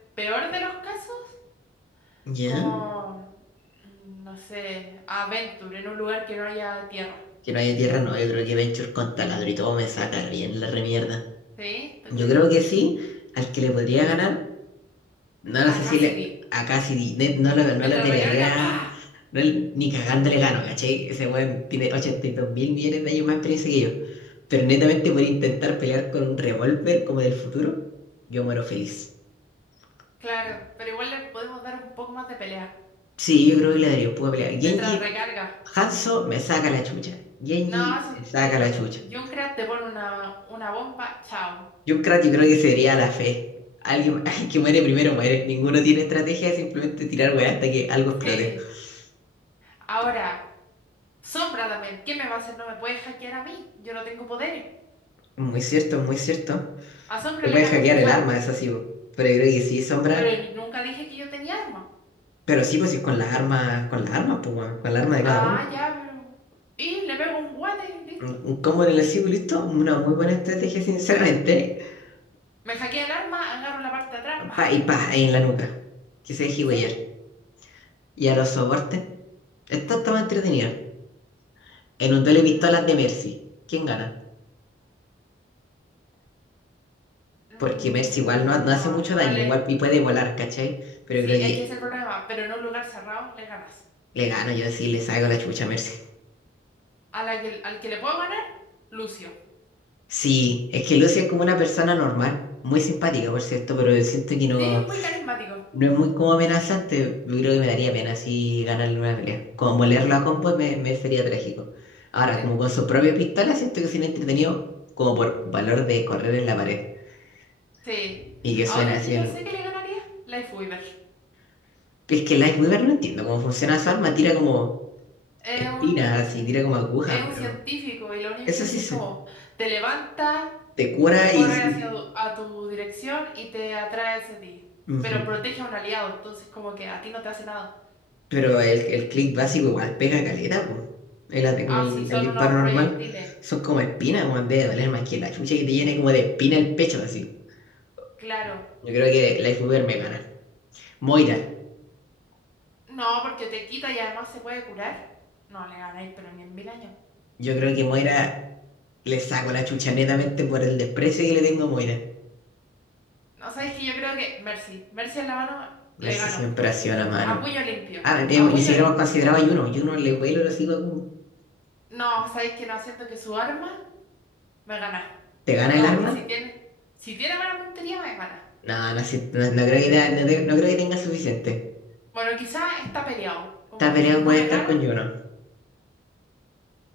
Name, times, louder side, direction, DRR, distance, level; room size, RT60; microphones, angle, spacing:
voice 1, 0.2-1.3 2.5-3.3 3.8-7.2 11.6-12.4 15.7-16.3 17.8-18.9 30.2-32.7 34.6-35.5 37.7-38.7 39.0-41.6 48.2-48.6 49.6-50.4 51.2-54.6 57.1-58.2 60.1-61.8 65.2-66.3 66.8-68.2 72.6-74.7 76.7-76.9 82.3-82.8 87.5-89.5 91.2-93.8 97.1-98.5 98.9-99.3 104.6-105.6 112.4-112.5 117.8-118.2 118.7-120.9 125.4-126.6 127.1-130.5 131.4-134.6 135.0-137.7 141.7-143.3 148.2-148.6 152.9-155.0 155.5-156.9 163.4-165.7 166.0-166.4 167.2-168.0 168.3-168.9 171.9-173.8 174.7-175.1 175.7-176.5 177.0-178.4 182.1-184.8, equal, 10° left, -2 dB, 0.5 m, -30 dB
voice 2, 2.3-2.7 7.5-11.2 12.1-14.4 15.4-16.1 16.5-18.8 19.3-23.9 24.5-27.8 28.3-29.0 33.2-35.0 35.7-37.9 38.3-38.9 41.9-43.4 43.8-48.5 48.9-49.0 55.4-56.6 57.4-58.8 59.2-60.2 62.5-65.6 68.2-72.0 74.4-75.7 76.3-76.9 78.2-79.0 79.7-80.7 82.0-83.3 83.7-84.1 87.6-90.7 91.1-91.6 94.1-96.0 100.1-102.4 102.6-105.0 105.7-111.6 112.1-114.6 115.0-116.8 118.4-119.3 122.1-124.7 125.8-127.5 128.5-129.0 130.8-131.7 134.9-135.2 138.3-140.8 141.3-142.9 143.4-147.3 148.8-150.2 150.8-151.4 157.4-158.3 159.1-162.0 166.0-167.4 168.0-171.1 175.5-176.2 178.6-181.6 183.8-185.1, left 4 dB, 70° left, 4 dB, 0.3 m, -21 dB
4.3 x 2.5 x 2.8 m, 0.88 s
head